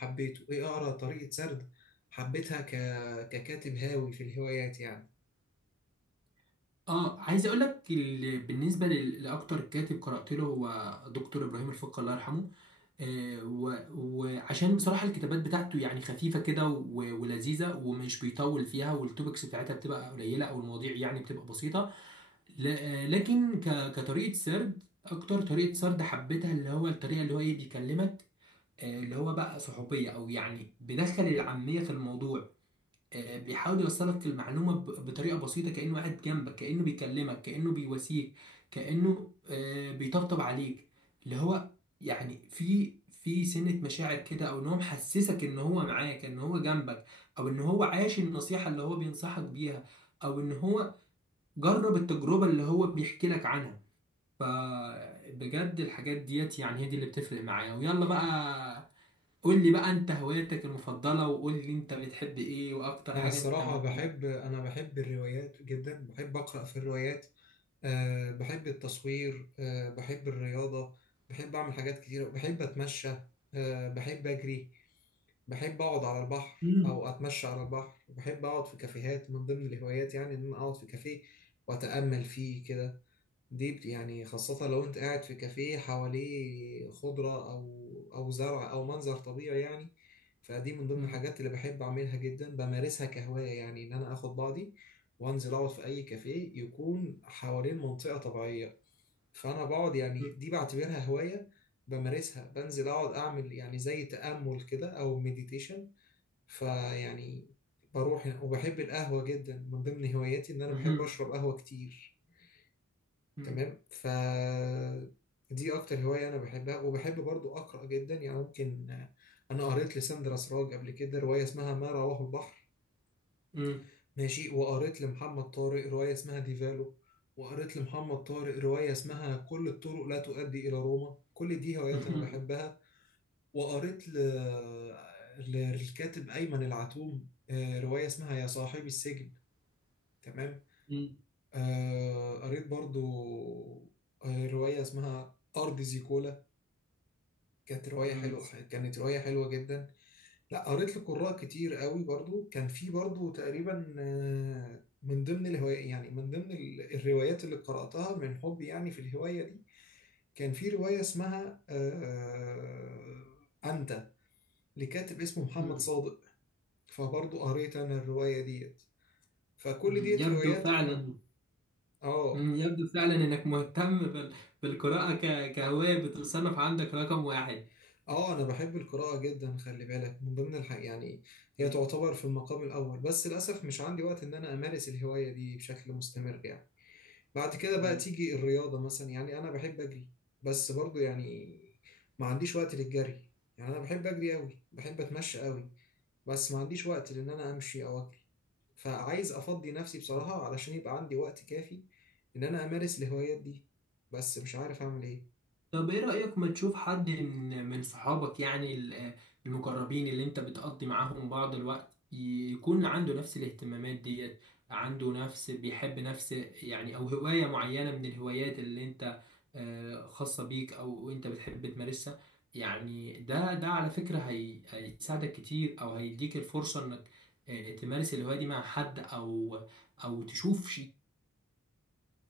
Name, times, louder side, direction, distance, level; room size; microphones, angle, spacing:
voice 1, 0.0-1.7 2.1-5.1 63.1-67.5 67.8-70.9 71.3-73.2 73.5-74.7 75.5-83.0 83.5-90.2 90.5-98.7 99.3-101.5 101.9-105.9 106.5-107.5 107.9-112.1 112.4-112.6 113.4-115.1 115.5-122.6 124.2-126.9 127.4-132.8 133.5-139.3 140.2-140.6 141.5-143.9 144.2-146.4 147.7-160.1 160.4-164.1 164.8-166.2 166.9-168.7 169.6-171.0 172.0-172.4 178.1-190.1 190.4-193.2 193.6-195.7 196.3-198.1 198.8-201.9 202.3-203.6 204.1-205.2, left 3 dB, 40° left, 0.4 m, -36 dB
voice 2, 6.9-12.7 13.0-22.3 22.5-28.2 28.8-32.5 33.1-40.8 41.2-41.7 42.0-43.0 43.2-51.0 51.6-53.8 54.4-58.8 59.4-64.0 76.6-77.0 90.9-91.2 100.2-100.3 110.7-111.1 113.4-113.6 123.5-123.9 131.9-132.4 140.9-141.1 148.0-148.3 165.6-165.7 169.9-171.2 172.3-177.6 181.6-181.8 187.8-188.0 200.1-200.3 205.7-211.9 212.1-214.3 214.7-219.2 219.5-222.2 222.5-227.0 227.5-230.9, right 1 dB, 20° right, 0.9 m, -33 dB
5.1 x 3.8 x 2.6 m
head